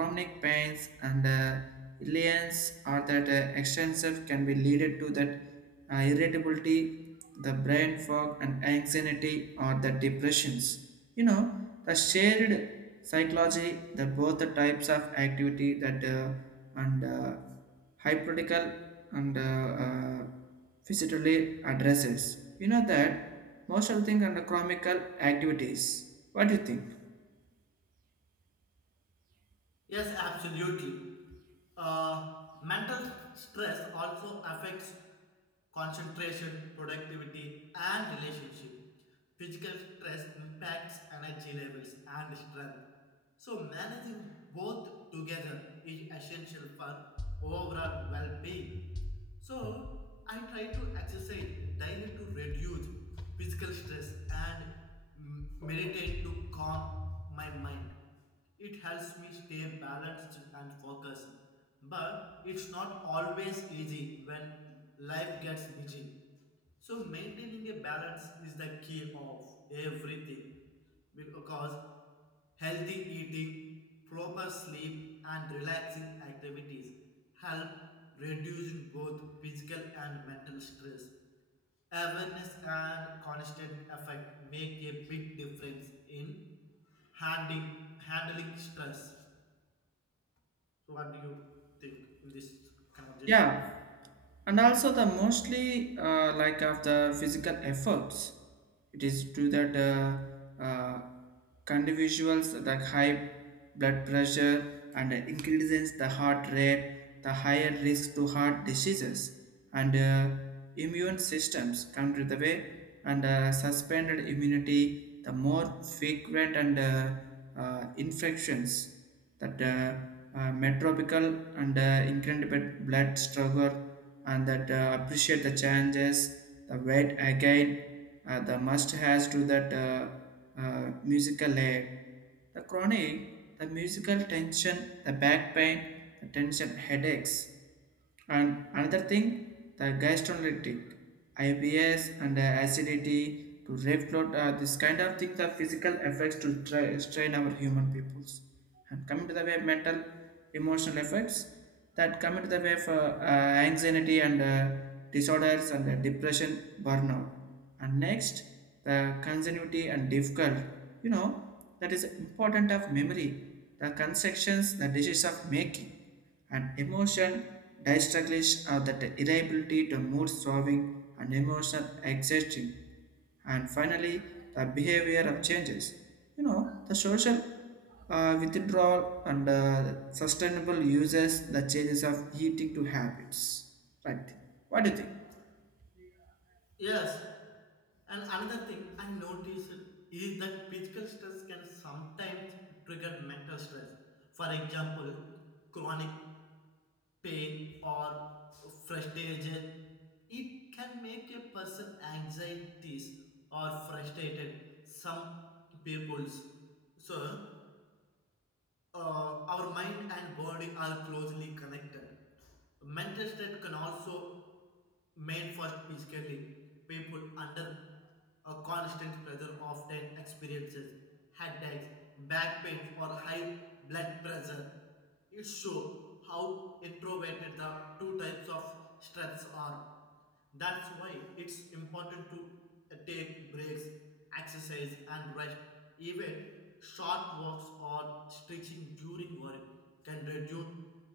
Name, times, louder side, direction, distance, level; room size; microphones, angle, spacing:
voice 1, 0.0-1.7 2.0-5.4 5.9-7.0 7.4-10.8 11.2-11.6 11.9-12.7 13.1-16.4 16.7-17.4 18.0-18.8 19.1-20.3 20.9-23.2 23.7-26.0 26.3-26.9 93.3-93.6 94.5-98.3 98.9-101.1 101.7-103.3 103.7-106.9 107.2-109.3 109.7-112.7 113.0-117.3 117.5-118.9 119.4-123.8 124.2-126.3 126.7-127.8 128.2-130.1 130.6-131.9 132.5-133.3 133.6-135.9 136.2-137.5 138.3-139.5 139.8-140.8 141.4-148.4 148.9-150.1 150.5-151.4 152.0-157.4 157.8-158.4 158.9-160.7 161.0-161.5 161.8-163.4 163.8-165.9 166.5-167.4 167.8-172.7 173.4-174.3 174.5-175.9 176.4-177.6 178.1-183.6 184.0-184.2 184.7-185.1 186.0-186.1, right 5 dB, 40° right, 0.4 m, -30 dB
voice 2, 29.9-31.0 31.8-32.3 32.6-34.9 35.7-38.8 39.4-42.8 43.4-47.0 47.4-48.7 49.4-49.9 50.3-52.9 53.4-54.7 55.1-56.9 57.3-57.9 58.6-61.2 61.8-66.1 66.8-69.4 69.7-70.4 71.1-71.8 72.6-73.6 74.1-76.9 77.4-77.7 78.1-81.1 81.9-86.4 87.1-87.7 88.0-89.1 90.9-91.4 91.8-92.5 92.9-93.3 186.8-187.2 188.1-189.8 190.1-192.5 192.9-193.9 194.4-195.2 195.7-196.2 197.2-198.3 198.5-199.7 200.3-203.1 203.5-204.6 204.9-205.3 205.8-206.4 207.0-207.4 208.9-212.1 212.4-212.5 212.8-214.3 215.2-216.5 216.9-217.8 218.4-220.9 221.3-221.9 222.2-224.7 225.3-225.9 226.2-229.8 230.5-232.5 232.9-233.9 234.3-235.6 236.0-236.5 236.8-239.7 240.0-240.6, left 1 dB, 80° left, 1.5 m, -41 dB
sound 1, 47.2-50.3 50.7-55.1 55.4-57.8, left 1 dB, 20° left, 0.6 m, -42 dB
12.0 x 6.4 x 5.0 m
head